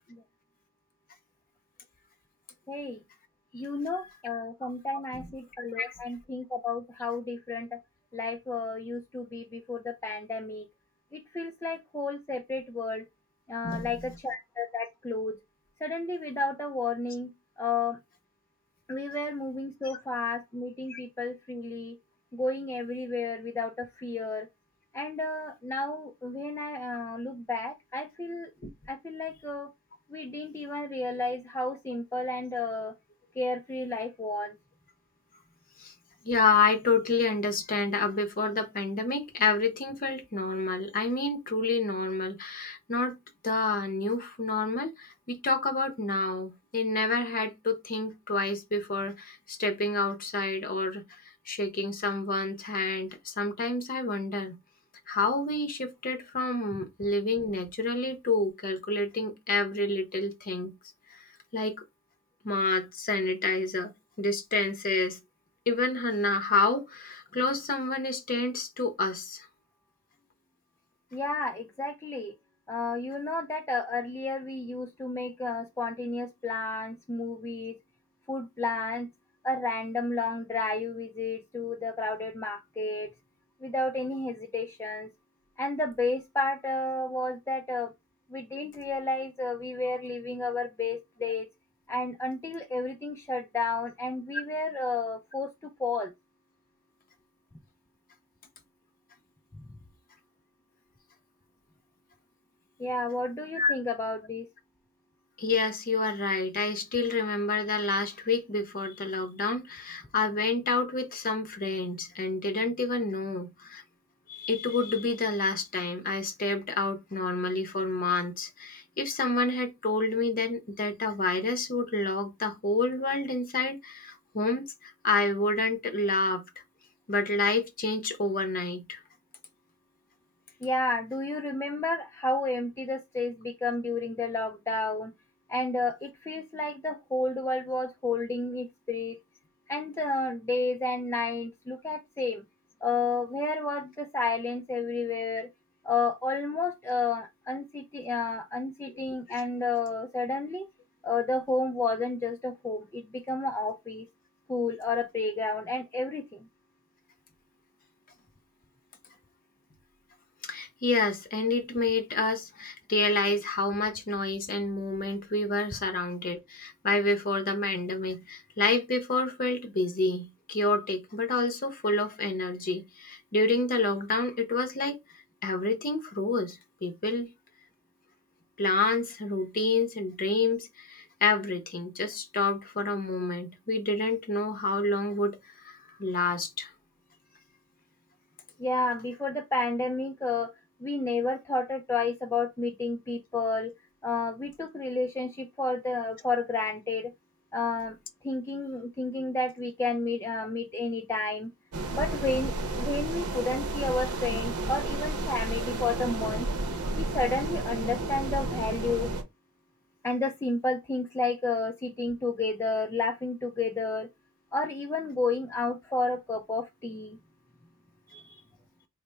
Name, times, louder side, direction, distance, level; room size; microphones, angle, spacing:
voice 1, 2.7-3.0 3.5-7.8 8.1-10.7 11.1-13.0 13.5-15.4 15.8-17.3 17.6-18.0 18.9-22.0 22.3-24.5 24.9-28.5 28.9-29.7 30.1-32.9 33.4-34.5 71.1-72.3 72.7-77.7 78.3-79.1 79.4-83.1 83.6-85.1 85.6-87.9 88.3-91.5 91.9-96.1 102.8-104.4 130.6-135.1 135.5-139.2 139.7-142.4 142.8-145.5 145.8-150.6 151.0-153.0 153.3-154.1 154.5-156.4 188.6-190.5 190.8-193.7 194.0-197.1 197.5-198.0 198.2-201.5 201.9-206.5 207.0-209.1 210.0-214.1 214.5-217.2 218.1-218.4, left 3 dB, 10° left, 0.3 m, -31 dB
voice 2, 36.2-43.1 43.4-51.0 51.5-54.6 55.1-60.7 61.5-61.7 62.4-63.9 64.2-65.2 65.7-69.5 103.6-103.7 105.4-113.8 114.3-124.7 125.0-126.4 127.1-129.0 160.4-175.0 175.4-177.3 178.6-185.4 185.6-186.7, left 3 dB, 40° left, 0.7 m, -28 dB
sound 1, 201.7-209.2, right 2 dB, 80° right, 0.7 m, -32 dB
4.1 x 2.0 x 3.3 m
head